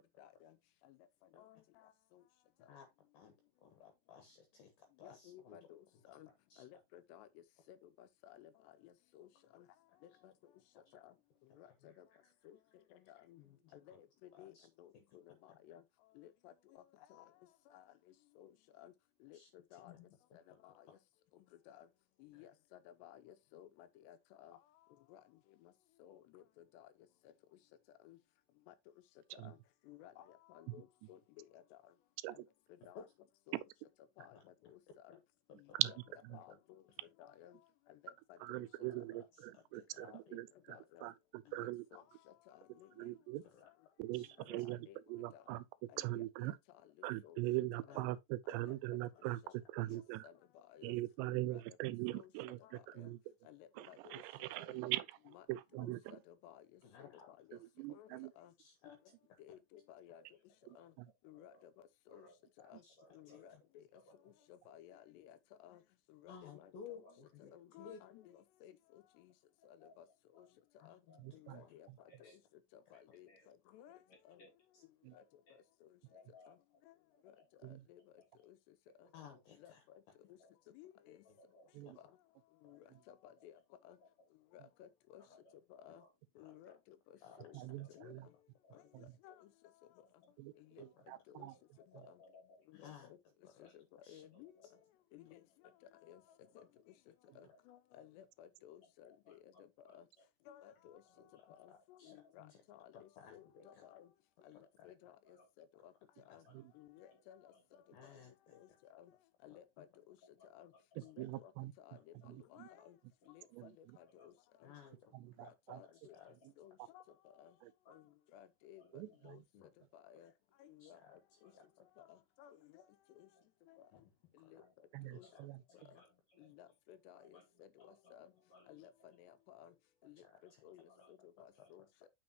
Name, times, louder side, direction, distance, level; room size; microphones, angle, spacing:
voice 1, 0.2-0.6 0.8-1.0 1.4-2.2 5.0-6.3 6.6-9.7 10.0-10.3 10.9-11.2 11.6-12.1 12.4-13.4 13.7-15.8 16.2-16.8 17.1-17.3 17.7-17.9 18.4-18.9 19.2-20.0 20.3-21.0 21.3-21.9 22.2-24.6 25.1-25.2 25.6-25.7 26.0-26.9 28.0-28.2 28.7-28.8 29.3-29.6 29.9-31.8 32.3-32.4 32.9-33.1 33.5-33.7 34.2-34.4 34.6-35.2 35.6-35.8 36.3-36.8 37.2-37.6 37.9-38.7 40.0-40.4 40.7-41.1 41.5-43.1 43.6-43.7 44.5-45.0 45.3-45.6 45.9-46.0 46.4-46.5 46.8-46.9 47.2-47.4 47.9-48.1 48.5-49.0 49.4-51.0 51.3-51.6 52.1-53.1 53.4-54.2 54.7-54.9 55.3-55.5 55.8-57.6 57.9-58.5 58.9-59.0 59.4-60.2 60.8-60.9 61.2-62.3 62.7-62.8 63.1-65.8 66.1-67.0 67.5-69.3 69.6-70.1 70.4-70.5 70.8-71.0 71.3-71.9 72.2-72.3 72.7-74.0 74.3-74.5 75.1-75.2 75.8-75.9 76.5-76.6 76.9-77.0 77.2-77.4 77.6-78.0 78.4-78.6 79.0-79.1 79.6-79.7 80.3-80.4 80.7-81.2 82.0-82.1 82.6-84.0 84.5-85.2 85.7-86.0 86.4-87.6 87.9-88.3 88.7-89.5 90.6-90.8 91.3-91.5 91.9-92.2 92.7-92.9 93.6-94.5 95.1-95.5 96.0-96.2 96.6-100.1 100.5-101.0 101.5-104.1 104.4-104.6 104.8-105.9 106.3-106.4 106.7-108.2 108.5-109.1 109.4-110.2 110.5-110.7 111.0-111.5 111.8-113.0 113.3-114.3 114.6-114.7 115.4-117.6 117.9-118.1 118.3-120.3 120.6-121.5 122.0-122.8 123.1-123.3 123.7-124.0 124.3-125.3 125.9-126.0 126.4-128.3 128.7-128.9 129.2-129.7 130.0-132.1, left 11 dB, 90° left, 2.8 m, -58 dB
voice 2, 3.6-5.6 6.1-6.2 6.5-6.6 11.8-12.0 13.4-13.8 14.3-14.7 14.9-15.2 15.5-15.6 19.3-20.6 20.9-21.0 22.3-22.5 32.8-33.0 34.2-34.7 35.1-35.2 35.5-35.8 36.5-36.6 38.8-40.2 40.7-40.8 43.5-43.7 44.1-44.4 47.8-48.0 48.5-48.6 56.8-57.3 58.6-59.0 59.5-59.6 62.6-63.0 63.3-63.6 66.3-68.0 70.8-71.8 72.2-72.4 72.9-73.0 79.1-79.8 81.3-81.4 85.9-86.0 86.4-86.5 87.2-88.0 88.7-88.8 92.7-93.1 93.5-93.7 94.0-94.3 101.7-102.6 102.9-103.8 104.8-104.9 106.3-106.4 107.9-108.6 109.8-109.9 110.9-111.1 114.6-115.1 115.8-116.3 119.5-119.7 120.8-121.2 121.5-121.6 123.9-124.1 124.4-124.6 125.2-125.8 130.2-130.6 131.4-131.5 131.8-131.9, left 7 dB, 70° left, 2.6 m, -58 dB
voice 3, 38.4-41.8 43.0-43.4 44.0-45.6 46.0-46.6 47.0-49.4 49.7-50.3 50.8-52.6 52.9-53.2 53.8-56.2 57.8-58.3 61.0-61.1 71.2-71.6 75.0-75.1 77.6-77.8 81.8-81.9 87.5-88.2 88.9-89.0 90.4-90.5 90.8-91.5 106.5-106.6 111.2-111.7 112.3-112.7 113.5-113.7 115.1-115.3 115.7-115.8 117.6-117.7 118.9-119.4 124.9-125.6, right 17 dB, 85° right, 2.7 m, -41 dB
voice 4, 60.6-61.7 62.1-62.7 63.0-63.6 63.9-64.3 64.7-64.8 66.9-67.2 69.8-70.6 71.1-71.3 72.1-72.4 72.9-73.5 74.1-74.5 75.1-75.6 76.0-76.8 77.1-77.5 78.2-78.5 78.9-79.5 80.4-80.5 81.4-81.7 82.6-82.8 83.4-83.6 84.0-84.3 85.2-86.1 86.5-86.8 87.1-87.4 87.8-88.2 88.6-89.4 90.0-90.4 90.8-92.7 93.6-93.8 94.3-94.8 95.6-96.7 97.5-97.6 98.8-98.9 99.2-100.3 101.1-101.4 102.0-102.3 102.8-102.9 104.6-104.7 105.2-105.5 106.4-106.6 107.0-107.2 107.5-107.9 108.2-108.3 109.8-109.9 110.2-111.5 112.7-112.8 113.2-113.5 114.0-114.4 115.8-116.5 117.8-118.1 118.8-119.3 120.1-120.2 120.9-121.0 121.4-121.6 123.3-123.5 124.6-124.8 125.2-126.7 127.1-129.1 130.5-131.3 131.5-131.7, left 2 dB, 50° left, 1.8 m, -67 dB
7.8 x 6.1 x 2.9 m
omnidirectional pair, 5.0 m